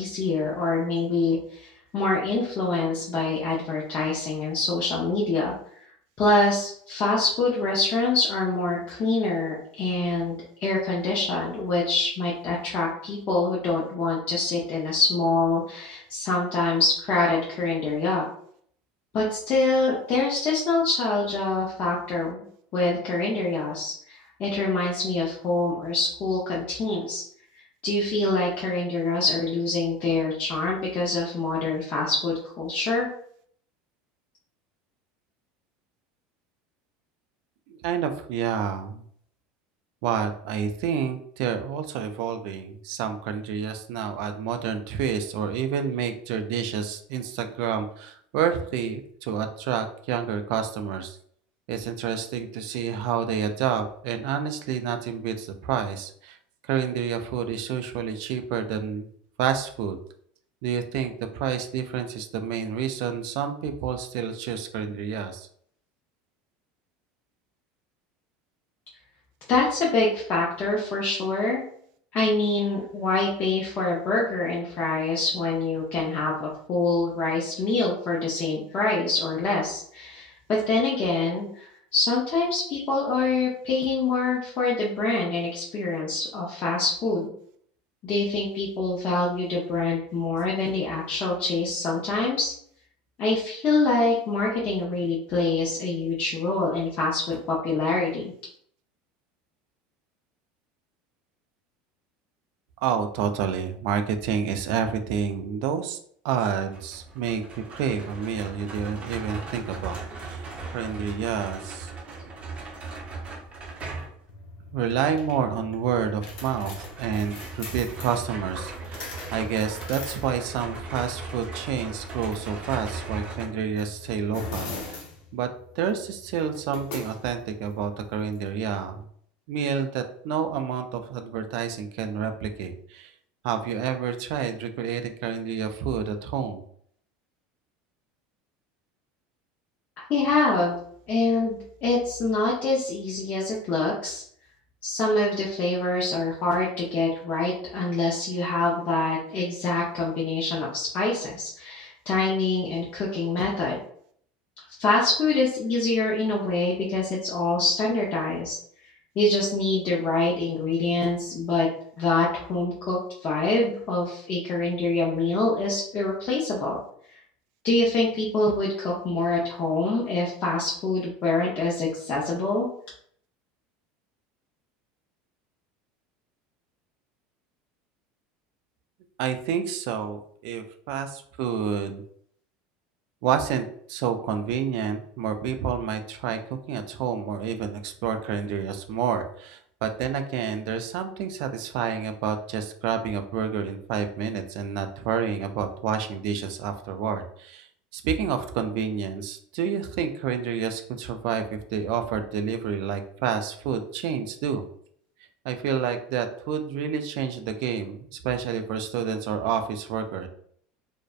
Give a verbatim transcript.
easier or maybe more influenced by advertising and social media. Plus, fast food restaurants are more cleaner and air conditioned, which might attract people who don't want to sit in a small, sometimes crowded carinderia. But still, there's this nostalgia factor with carinderias. It reminds me of home or school canteens. Do you feel like carinderias are losing their charm because of modern fast food culture? Kind of, yeah. But I think they're also evolving. Some countries now add modern twists or even make their dishes Instagram worthy to attract younger customers. It's interesting to see how they adapt, and honestly, nothing beats the price. Carinderia food is usually cheaper than fast food. Do you think the price difference is the main reason some people still choose carinderias? That's a big factor for sure. I mean, why pay for a burger and fries when you can have a full rice meal for the same price or less? But then again, sometimes people are paying more for the brand and experience of fast food. Do you think people value the brand more than the actual taste sometimes? I feel like marketing really plays a huge role in fast food popularity. Oh, totally. Marketing is everything. Those ads make you crave a meal you didn't even think about. Friendly, yes. Rely more on word of mouth and repeat customers. I guess that's why some fast food chains grow so fast while Calendarias stay local. But there's still something authentic about the Carinderia meal that no amount of advertising can replicate. Have you ever tried recreating Carinderia food at home? I have, and it's not as easy as it looks. Some of the flavors are hard to get right unless you have that exact combination of spices, timing, and cooking method. Fast food is easier in a way because it's all standardized. You just need the right ingredients, but that home cooked vibe of a Carinderia meal is irreplaceable. Do you think people would cook more at home if fast food weren't as accessible? I think so. If fast food wasn't so convenient, more people might try cooking at home or even explore calendars more. But then again, there's something satisfying about just grabbing a burger in five minutes and not worrying about washing dishes afterward. Speaking of convenience, do you think calendars could survive if they offered delivery like fast food chains do? I feel like that would really change the game, especially for students or office workers.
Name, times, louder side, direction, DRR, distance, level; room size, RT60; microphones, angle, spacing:
voice 1, 0.0-5.5 6.2-18.3 19.1-22.4 22.7-27.2 27.8-33.1 69.5-71.6 72.1-81.7 81.9-87.3 88.0-92.5 93.2-98.3 140.1-140.8 141.1-144.2 144.8-153.8 154.8-158.6 159.2-161.7 162.0-166.8 167.6-172.7, left 3 dB, 40° left, -4 dB, 0.6 m, -25 dB
voice 2, 37.7-39.0 40.0-51.2 51.7-56.4 56.6-59.1 59.4-60.0 60.6-65.5 102.8-106.0 106.2-107.4 107.7-110.4 110.7-111.9 114.7-125.0 125.3-125.5 125.8-129.0 129.5-133.1 133.4-136.6 179.2-182.0 183.2-204.6 205.4-210.3, right 8 dB, 70° right, 7 dB, 0.3 m, -29 dB
sound 1, 106.7-114.3 116.0-123.5, right 3 dB, 30° right, 0.6 m, -38 dB
sound 2, 114.3-129.0, left 4 dB, 80° left, 0.6 m, -42 dB
2.6 x 2.1 x 2.3 m, 0.62 s
supercardioid pair, 120°, 4 cm